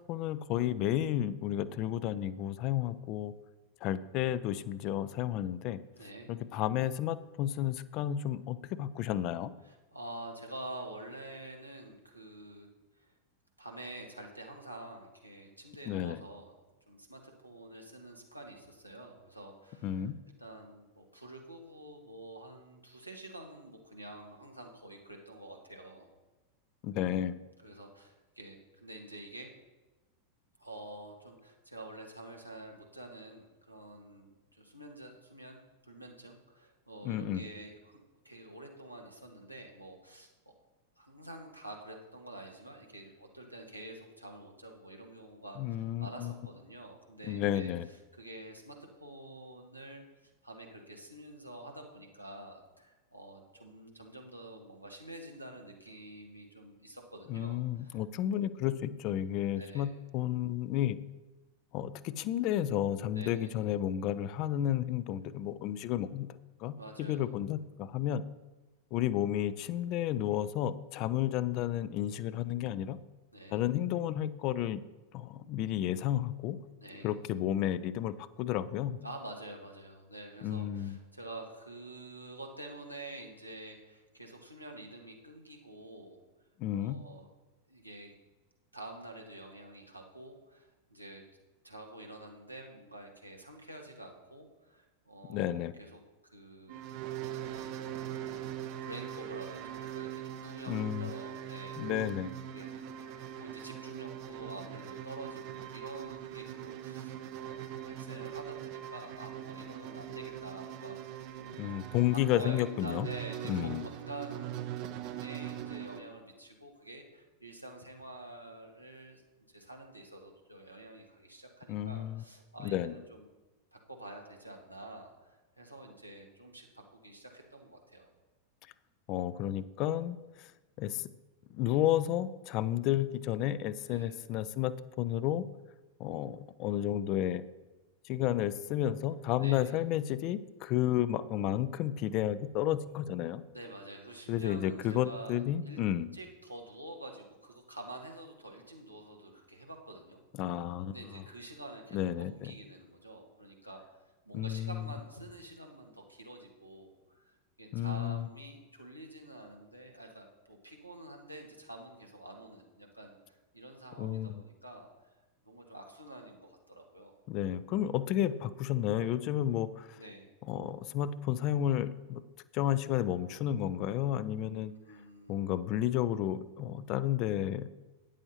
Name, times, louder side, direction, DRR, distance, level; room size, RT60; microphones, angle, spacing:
voice 1, 0.1-3.3 3.8-5.8 6.3-9.5 15.9-16.2 19.8-20.1 26.8-27.4 37.0-37.4 45.6-46.3 47.3-47.9 57.3-61.0 61.7-66.3 66.6-68.2 68.9-73.0 73.5-74.8 75.1-76.6 77.0-79.0 80.4-81.0 86.6-87.0 95.3-95.7 100.7-101.1 101.8-102.3 111.6-113.1 113.5-113.8 121.7-122.2 122.6-122.9 129.1-130.5 130.8-131.1 131.5-135.4 136.0-137.4 138.0-143.4 144.3-146.1 150.4-151.2 151.9-152.5 154.3-154.9 157.7-158.3 164.0-164.3 167.3-170.0 170.5-172.2 172.5-174.7 175.3-177.7, left 12 dB, 40° left, 14 dB, 0.5 m, -32 dB
voice 2, 6.0-6.3 9.6-12.7 12.9-13.1 13.6-16.5 16.9-20.1 20.4-26.1 27.6-29.5 30.6-40.3 41.0-58.0 59.5-59.9 63.1-63.5 66.8-67.3 73.3-73.6 76.8-77.2 79.0-86.2 86.7-87.3 87.7-88.1 88.7-91.2 91.6-96.0 96.3-96.8 97.4-97.9 98.2-101.8 102.5-111.0 111.3-111.6 112.3-114.6 115.2-119.2 119.5-123.3 123.7-128.1 133.9-134.1 139.4-139.6 143.5-145.8 146.1-150.2 150.8-154.0 154.2-165.1 165.4-167.2 170.0-170.3 174.7-175.4, right 1 dB, 90° right, 1 dB, 1.5 m, -48 dB
Drone Synth Dark Dramatic Atmo Background Cinematic, 96.7-116.0, right 11 dB, 45° right, 0.7 m, -41 dB
12.5 x 9.7 x 2.8 m, 1.2 s
figure-of-eight pair, 90°, 0 cm